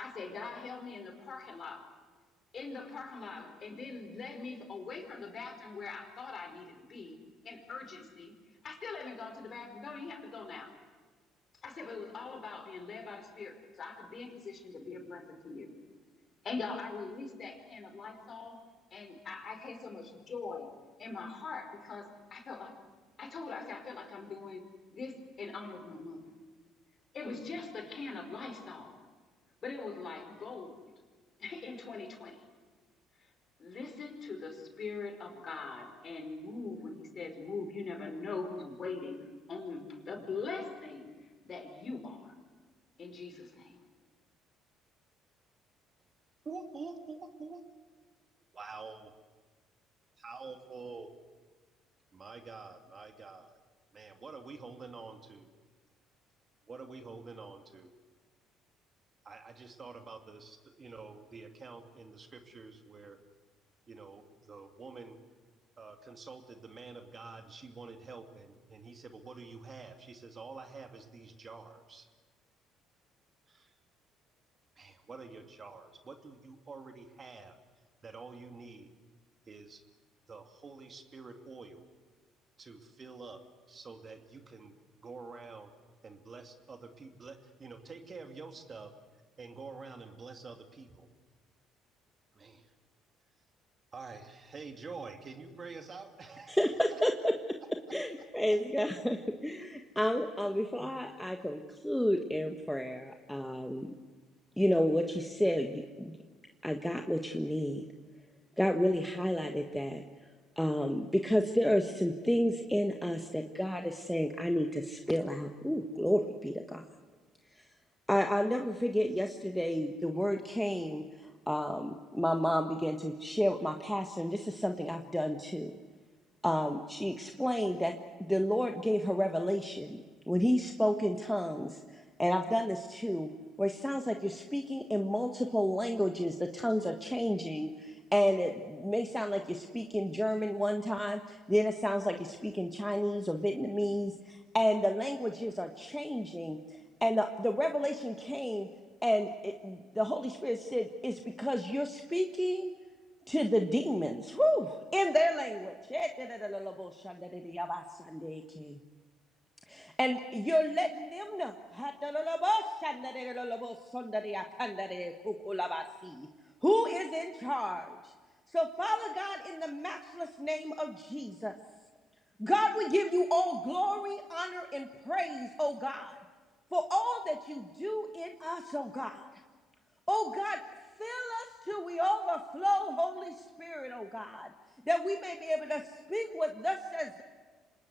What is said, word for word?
I said, God, help me in the parking lot. In the parking lot, and then led me away from the bathroom where I thought I needed to be in urgency. I still haven't gone to the bathroom. Don't even have to go now. I said, but it was all about being led by the Spirit so I could be in position to be a blessing to you. And y'all, I released that can of Lysol, and I, I had so much joy in my heart because I felt like, I told her, I said, I feel like I'm doing this in honor of my mother. It was just a can of Lysol, but it was like gold in twenty twenty. Listen to the Spirit of God and move. When he says move, you never know who's waiting on the blessing that you are. In Jesus' name. Wow. Powerful. My God, my God. Man, what are we holding on to? What are we holding on to? I, I just thought about this, you know, the account in the scriptures where, you know, the woman uh, consulted the man of God. She wanted help, and, and he said, well, what do you have? She says, all I have is these jars. Man, what are your jars? What do you already have that all you need is the Holy Spirit oil to fill up so that you can go around and bless other people? You know, take care of your stuff and go around and bless other people. Man. All right. Hey, Joy, can you pray us out? Praise God. Um, um, before I, I conclude in prayer, um, you know, what you said, you, I got what you need. God really highlighted that um, because there are some things in us that God is saying, I need to spill out. Ooh, glory be to God. I, I'll never forget yesterday, the word came, um, my mom began to share with my pastor, and this is something I've done too. Um, she explained that the Lord gave her revelation when he spoke in tongues, and I've done this too, where it sounds like you're speaking in multiple languages, the tongues are changing, and it may sound like you're speaking German one time, then it sounds like you're speaking Chinese or Vietnamese, and the languages are changing. And the, the revelation came, and it, the Holy Spirit said, it's because you're speaking to the demons, whew, in their language. And you're letting them know who is in charge. So, Father God, in the matchless name of Jesus, God, we give you all glory, honor, and praise, oh God, for all that you do in us, oh God. Oh God, fill us till we overflow, Holy Spirit, oh God, that we may be able to speak what thus says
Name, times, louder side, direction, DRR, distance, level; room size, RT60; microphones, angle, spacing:
voice 1, 0.0-1.8 2.5-7.2 7.4-8.3 8.6-10.7 11.6-15.7 16.4-18.6 18.9-20.7 21.0-22.7 23.2-24.6 24.9-26.3 27.1-29.0 29.6-30.7 31.4-32.5 33.6-39.2 39.5-42.3 43.0-43.7, left 4 dB, 45° left, 5 dB, 5.1 m, -42 dB
voice 2, 46.4-47.6 48.5-49.1 50.2-51.1 52.1-53.6 53.9-55.5 56.7-57.9 59.2-63.2 63.9-65.2 65.8-72.1 73.5-73.7 74.8-77.5 78.0-78.9 79.5-79.8 80.3-81.8 82.6-83.4 83.7-84.8 85.0-85.7 86.0-88.9 89.4-91.1 92.4-92.6 93.9-96.6 96.9-97.0, right 4 dB, 40° right, 5 dB, 2.5 m, -47 dB
voice 3, 96.5-97.6 97.9-103.9 104.6-106.2 106.6-107.8 108.6-110.0 110.6-116.8 117.6-117.7 118.1-125.7 126.4-127.9 128.2-133.3 133.6-148.7 149.0-152.7 153.3-158.8 159.7-166.3 166.6-168.1 168.5-171.5 172.4-176.2 176.7-179.2 180.1-180.6 181.0-184.5 184.8-187.2, equal, 5° left, 4 dB, 1.5 m, -31 dB
26.0 x 20.0 x 8.2 m, 1.4 s
hypercardioid pair, 60°, 0 cm